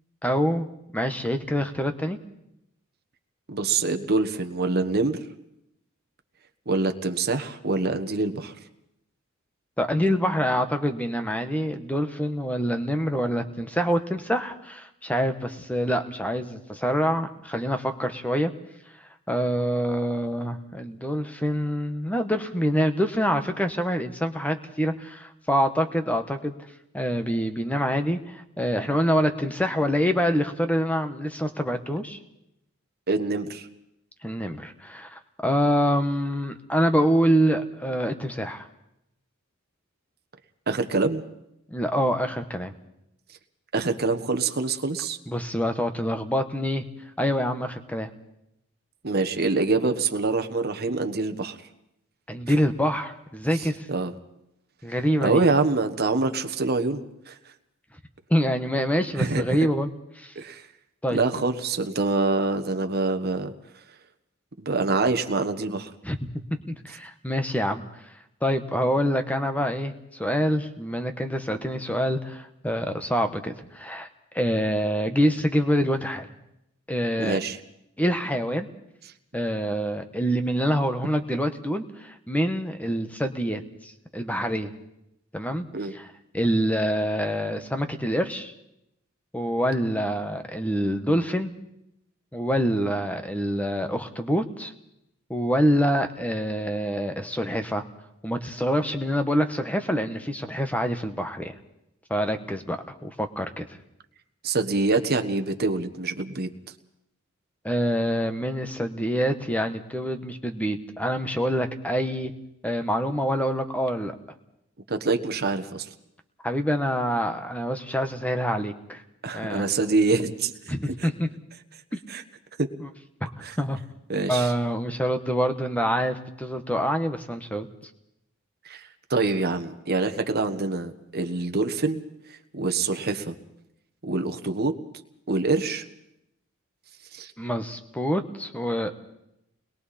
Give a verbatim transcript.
او معلش عيد كده اختيارات تاني. بص، الدولفين ولا النمر ولا التمساح ولا قنديل البحر؟ طب قنديل البحر اعتقد بينام عادي، الدولفين ولا النمر ولا التمساح؟ والتمساح مش عارف، بس لا مش عايز اتسرع، خلينا افكر شوية. آه الدولفين. لا الدولفين بينام، الدولفين على فكرة شبه الإنسان في حاجات كتيرة، فأعتقد أعتقد آه بي بينام عادي. آه احنا قلنا ولا التمساح ولا ايه بقى الاختيار اللي انا لسه ما استبعدتهوش؟ النمر. النمر. أم انا بقول آه التمساح. آخر كلام. لا اه اخر كلام. آخر كلام خالص خالص خالص. بص بقى تقعد تلخبطني. ايوه يا عم اخر كلام. ماشي، الإجابة بسم الله الرحمن الرحيم قنديل البحر. قنديل البحر ازاي كده؟ اه. غريبة اهو دي. يا عم، انت عمرك شفت له عيون؟ يعني ما- ماشي بس غريبة برضه. لا طيب. خالص، انت ما ده انا ب... ب... ب... انا عايش مع قنديل البحر. ماشي يا عم. طيب هقول لك انا بقى ايه سؤال، بما انك انت سألتني سؤال آه صعب كده. آه جه لسه جه في بالي دلوقتي حالا. آه ماشي. ايه الحيوان آه اللي من اللي انا هقولهم لك دلوقتي دول من الثدييات البحرية؟ تمام. مم. ال- آه، سمكة القرش ولا الدولفين ولا الأخطبوط ولا آه، السلحفة؟ وما تستغربش من ان انا بقولك سلحفة، لان في سلحفة عادي في البحر يعني، فركز بقى وفكر كده. ثدييات يعني بتولد مش بتبيض. آه، من الثدييات يعني بتولد مش بتبيض. انا مش هقولك اي آه، معلومة ولا اقولك اه ولا لا. انت هتلاقيك مش عارف اصلا. حبيبي انا انا بس مش عايز اسهلها عليك. انا آه. ثدييات. ماشي. آه، مش هرد برضه، انا عارف بتفضل توقعني بس انا مش هرد. طيب يا عم، يعني احنا كده عندنا الدولفين والسلحفة والاخطبوط والقرش. مظبوط.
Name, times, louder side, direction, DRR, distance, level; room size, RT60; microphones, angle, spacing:
voice 1, 0.2-0.7 0.9-2.2 9.8-18.5 19.3-26.5 26.9-32.2 34.2-38.7 41.7-42.7 45.3-46.8 47.2-48.1 52.3-53.9 54.8-55.4 58.3-59.9 60.2-60.3 61.0-61.2 66.0-67.8 68.4-74.1 74.3-76.3 76.9-77.4 78.0-78.7 79.3-84.7 85.3-85.6 85.9-86.1 86.3-88.5 89.3-91.5 92.3-94.7 95.3-97.8 98.2-101.6 102.1-103.6 107.6-112.3 112.6-114.1 116.4-119.0 119.3-119.6 120.7-121.3 122.8-122.9 123.2-123.3 123.6-123.8 124.3-127.7 137.4-138.9, equal, 5° left, 8 dB, 1.3 m, -26 dB
voice 2, 3.5-5.2 6.7-8.6 33.1-33.7 40.7-41.2 43.7-45.2 49.0-51.6 52.5-52.6 53.6-54.1 55.2-57.3 59.2-59.7 60.3-60.6 61.1-63.5 64.6-65.9 77.2-77.6 85.7-86.0 104.4-106.5 114.9-115.9 119.2-121.1 122.1-122.2 122.6-122.7 123.4-123.6 124.1-124.5 128.6-132.0 132.3-133.3 134.0-134.7 135.3-135.8 137.1-137.3, right 3 dB, 50° right, 7 dB, 1.3 m, -25 dB
30.0 x 21.5 x 4.3 m, 0.82 s
head